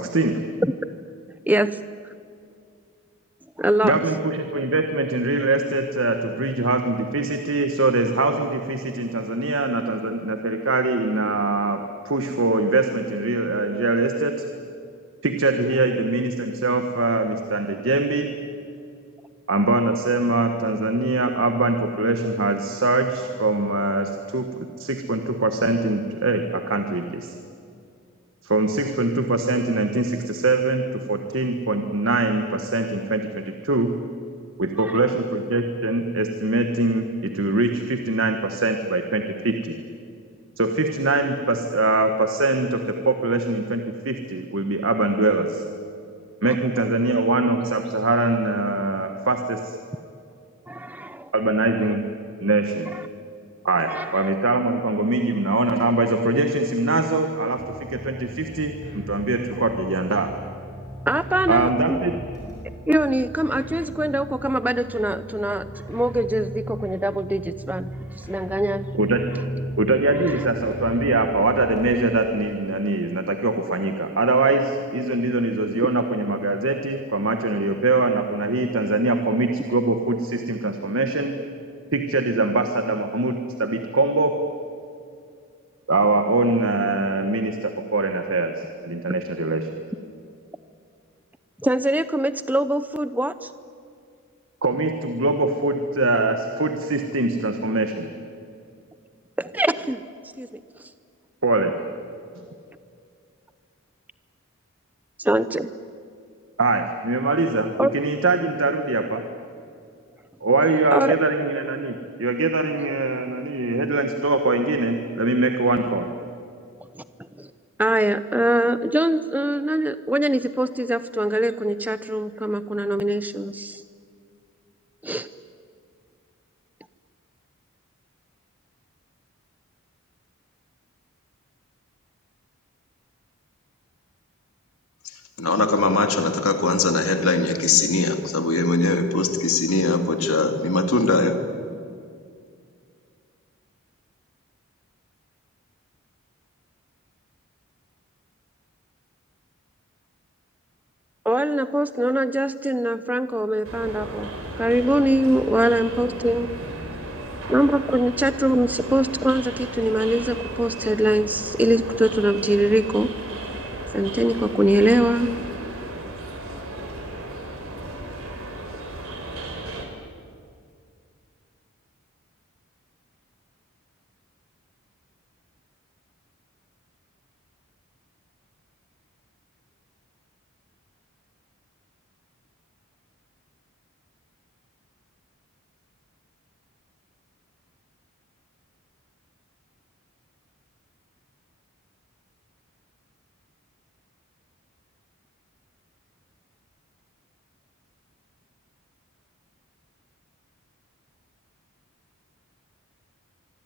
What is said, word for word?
sixteen. Yes. A lot. Government pushes for investment in real estate uh, to bridge housing deficit. So there's housing deficit in Tanzania, na, Tanzania, na serikali ina push for investment in real, uh, real estate. Pictured here is the minister himself, uh, Mister Ndejembi, ambao anasema Tanzania urban population has surged from uh, six point two percent in, hey, I can't read this. From six point two percent in nineteen sixty-seven to fourteen point nine percent in twenty twenty-two, with population projection estimating it will reach fifty-nine percent by twenty fifty. So fifty-nine percent of the population in twenty fifty will be urban dwellers, making Tanzania one of sub-Saharan uh, fastest urbanizing nation. Haya, kwa mitambo mpango miji mnaona namba hizo projections mnazo, alafu tufike twenty fifty mtuambie tulikuwa tujiandaa. Hapana. Hiyo ni kama hatuwezi kwenda huko kama bado tuna tuna mortgages ziko kwenye double digits bana. Tusidanganyane. Utajadili sasa utuambie hapa what are the measures that need nani zinatakiwa kufanyika. Otherwise hizo ndizo nilizoziona kwenye magazeti kwa macho niliyopewa, na kuna hii Tanzania commits global food system transformation. Pictured is Ambassador Mahmoud Thabit Kombo, our own uh, Minister for Foreign Affairs and International Relations. Tanzania commits global food what? Commit to global food uh, food systems transformation. Excuse me. Pole. Asante. Haya, nimemaliza. Ukinihitaji nitarudi hapa. While you are gathering uh, nani, you are gathering uh, nani headlines kutoka kwa wengine, let me make one call. Aya, uh, John, uh, nani, waja niziposti hizi afu tuangalie kwenye chat room kama kuna nominations. Naona kama Macho anataka kuanza na headline ya Kisinia kwa sababu yeye mwenyewe post Kisinia hapo cha ni matunda hayo. Wale na post naona Justin na Franco wamepanda hapo. Karibuni wale I'm posting. Naomba kwenye chat room msipost kwanza kitu nimaliza kupost headlines ili kutoto na mtiririko. Asanteni kwa kunielewa.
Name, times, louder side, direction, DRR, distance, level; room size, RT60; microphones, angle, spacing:
voice 1, 1.5-1.8 3.6-3.9 50.7-51.3 53.8-54.3 61.1-62.0 62.9-68.9 70.3-70.4 91.6-93.5 99.4-100.0 100.4-100.6 105.2-105.7 107.8-107.9 110.9-111.1 116.9-117.0 117.4-117.5 117.8-123.8 125.0-125.3 151.2-156.5 157.5-163.1 163.9-165.3, right 1 dB, 5° right, 13 dB, 0.8 m, -23 dB
voice 2, 3.8-14.4 15.2-18.3 19.5-27.3 28.4-33.9 34.6-39.7 40.6-45.6 46.4-49.8 51.3-52.0 52.4-52.9 53.6-60.3 61.5-62.1 68.9-69.2 69.8-81.3 81.9-84.3 85.9-88.5 88.8-89.7 94.6-98.1 101.4-101.8 106.6-109.2 110.4-116.1, right 2 dB, 65° right, 7 dB, 1.6 m, -22 dB
sound 1, 57.6-72.0, equal, 15° left, 7.8 m, -37 dB
voice 3, 135.4-141.4, left 3 dB, 80° left, 7 dB, 2.3 m, -21 dB
sound 2, 153.6-169.9, right 1 dB, 80° right, 4.5 m, -34 dB
25.0 x 25.0 x 9.5 m, 2.3 s
head